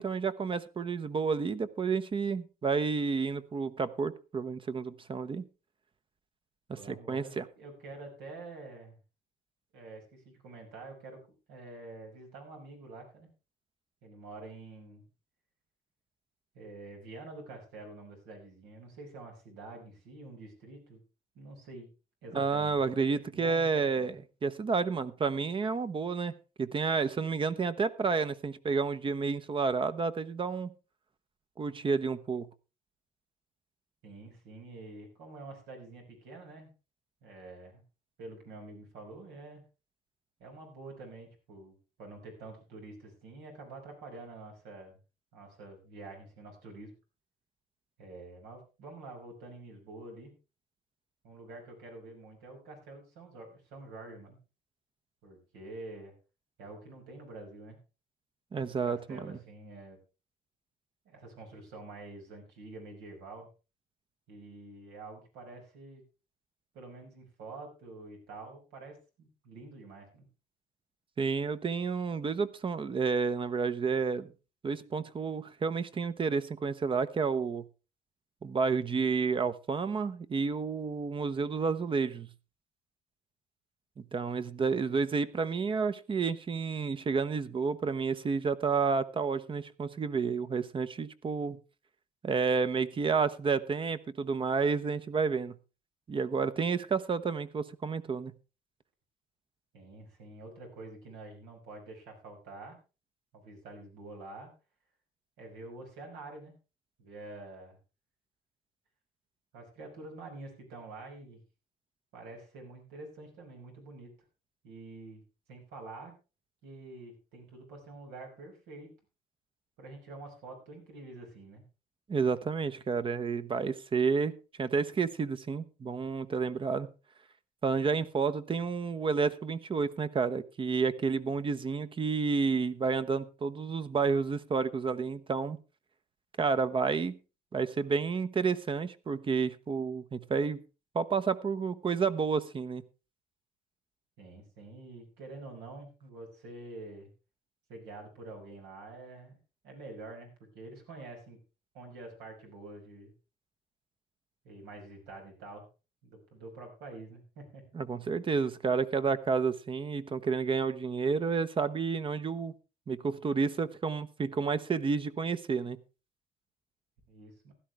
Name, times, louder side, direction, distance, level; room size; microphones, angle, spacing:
voice 1, 0.0-5.4 6.9-7.4 22.3-24.1 24.4-26.3 26.6-30.7 31.6-32.5 58.5-59.4 71.2-74.3 74.6-77.6 78.4-82.3 84.1-91.6 92.2-95.5 96.1-98.3 122.1-126.9 127.6-135.6 136.4-137.2 137.5-140.6 140.9-142.8 157.7-162.5 162.9-165.8, right 5 dB, 30° right, 0.8 m, -30 dB
voice 2, 6.7-9.0 9.7-11.2 11.5-13.3 14.0-15.1 16.5-21.0 21.3-21.9 22.2-24.2 34.0-36.7 37.2-37.8 38.2-39.6 40.4-45.0 45.3-46.9 48.0-50.3 51.2-54.4 55.2-56.1 56.6-57.8 58.5-60.0 61.0-63.5 64.3-66.0 66.7-70.3 99.7-102.8 103.3-104.5 105.4-106.5 107.0-107.8 109.5-111.4 112.1-114.1 114.6-116.1 116.6-118.9 119.8-121.6 144.2-147.1 147.7-149.4 149.6-151.4 151.7-153.1 154.4-155.7 156.0-157.6 167.1-167.5, right 2 dB, 90° right, 5.9 m, -47 dB
15.5 x 12.0 x 3.4 m
cardioid pair, 110°, 17 cm